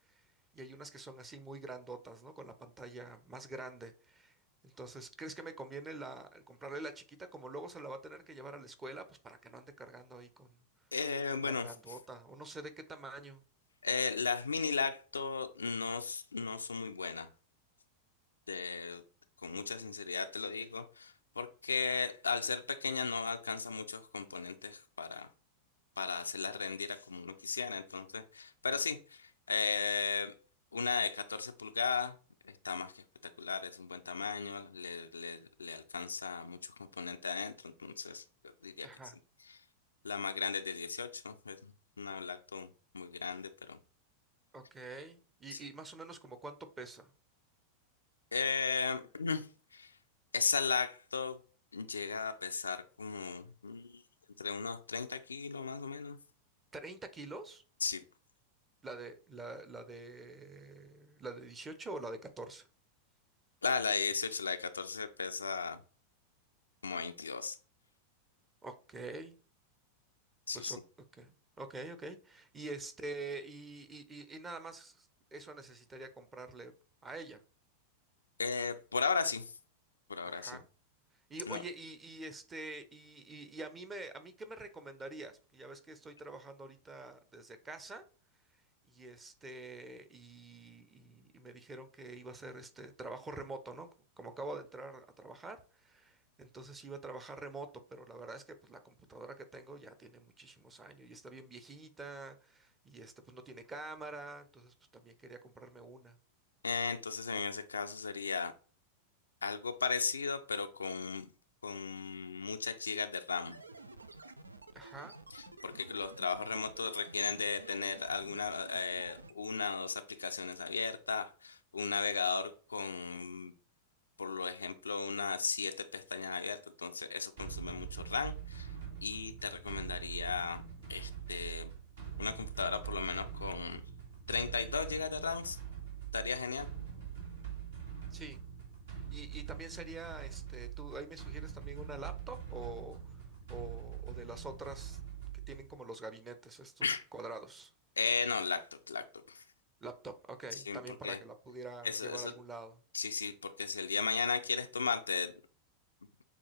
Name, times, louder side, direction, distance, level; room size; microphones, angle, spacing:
voice 1, 0.5-4.4 4.6-10.6 11.3-13.4 38.8-39.2 44.5-47.1 56.7-57.6 58.8-62.7 68.6-69.4 70.5-70.8 71.2-71.3 71.6-76.7 77.0-77.4 80.2-80.6 81.3-88.1 88.9-93.9 94.2-106.2 114.7-115.1 138.1-138.4 139.1-143.2 143.5-145.0 145.5-147.7 149.8-152.8, right 2 dB, 15° right, 0.7 m, -46 dB
voice 2, 10.9-11.7 13.8-17.3 18.5-19.0 19.4-25.3 26.0-30.3 30.7-32.2 32.4-33.0 33.4-38.2 38.6-38.9 39.5-39.6 40.0-41.7 42.0-42.7 42.9-43.8 45.5-45.6 48.3-49.5 49.7-49.9 50.3-51.4 51.7-54.0 54.4-56.2 57.8-58.0 63.6-65.8 66.8-67.6 70.5-70.8 78.4-79.5 80.1-80.6 81.5-81.6 106.6-108.5 109.4-111.3 111.6-113.6 115.3-123.5 124.2-128.7 129.0-130.6 130.9-131.7 132.2-133.8 134.3-135.6 136.1-136.7 146.8-147.0 148.0-149.4 150.5-151.2 151.8-152.3 152.9-155.3, left 5 dB, 75° left, 0.4 m, -36 dB
sound 1, 113.4-119.3, right 2 dB, 80° right, 0.3 m, -51 dB
sound 2, 127.4-145.8, right 8 dB, 60° right, 1.5 m, -44 dB
7.0 x 2.4 x 3.2 m
figure-of-eight pair, 90°, 0 cm